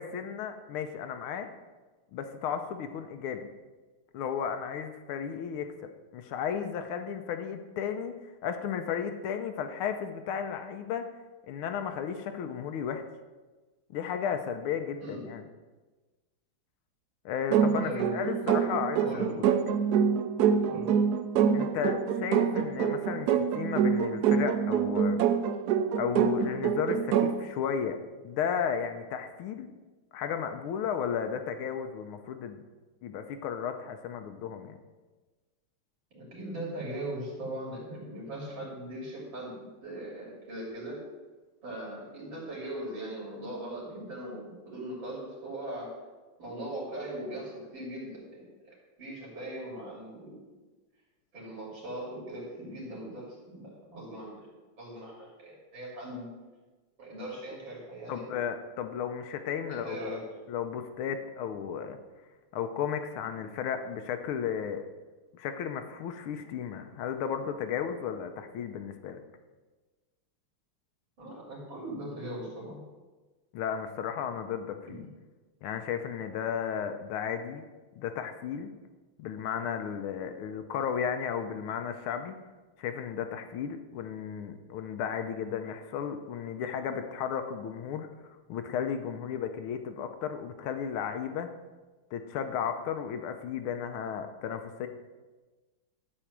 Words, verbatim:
سنه ماشي انا معاه، بس تعصب يكون ايجابي، اللي هو انا عايز فريقي يكسب، مش عايز اخلي الفريق التاني اشتم الفريق التاني، فالحافز بتاع اللعيبه ان انا ما اخليش شكل جمهوري وحش. دي حاجه سلبيه جدا يعني. آه طب انا في سؤال الصراحه عايز انت شايف ان مثلا الشتيمه بين الفرق او او الهزار السخيف شويه ده يعني تحفيل حاجه مقبوله، ولا ده تجاوز والمفروض يبقى في قرارات حاسمه ضدهم يعني؟ أكيد ده تجاوز طبعا، لأن مينفعش حد يشتم حد آه، كده كده. فأكيد ده تجاوز يعني، وموضوع غلط جدا وبدون نقاش، بس هو موضوع واقعي وبيحصل كتير جدا يعني. في شتايم عن في الماتشات وكده كتير جدا بتحصل غصب عن غصب عن أي حد، ما يقدرش ينكر الحقيقة دي. طب طب لو مش شتايم، أنت إيه لو رأيك؟ لو بوستات او او كوميكس عن الفرق بشكل بشكل مفهوش فيه شتيمة، هل ده برضه تجاوز ولا تحفيل بالنسبة لك؟ آه، كل ده تجاوز طبعا. لا انا الصراحة انا ضدك فيه. يعني أنا شايف ان ده ده عادي، ده تحفيل بالمعنى ال- الكروي يعني او بالمعنى الشعبي. شايف ان ده تحفيل، وان وان ده عادي جدا يحصل، وان دي حاجة بتحرك الجمهور وبتخلي الجمهور يبقى كرييتيف اكتر، وبتخلي اللعيبة تتشجع اكتر ويبقى في بينها تنافسية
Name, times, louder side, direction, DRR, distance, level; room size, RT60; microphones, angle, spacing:
voice 1, 0.0-1.5 2.1-3.5 4.1-5.7 6.1-11.1 11.5-13.0 13.9-15.5 17.2-19.5 21.5-25.2 26.0-28.0 28.2-29.7 30.1-32.6 33.0-34.8 58.1-62.0 62.5-64.9 65.3-69.2 73.5-75.1 75.6-77.7 78.0-78.7 79.2-82.3 82.8-88.1 88.5-91.5 92.1-94.9, left 7 dB, 85° left, 7 dB, 1.5 m, -34 dB
First Mushrooms, 17.5-27.5, right 7 dB, 90° right, 0.8 m, -26 dB
voice 2, 17.8-18.5 19.0-19.4 20.7-20.9 36.1-41.0 41.6-45.9 46.4-50.4 51.3-54.4 54.8-56.3 57.0-58.3 59.7-60.2 71.2-72.8 74.8-75.0, right 1 dB, 60° right, -4 dB, 3.7 m, -40 dB
11.5 x 4.4 x 7.3 m, 1.3 s
omnidirectional pair, 2.3 m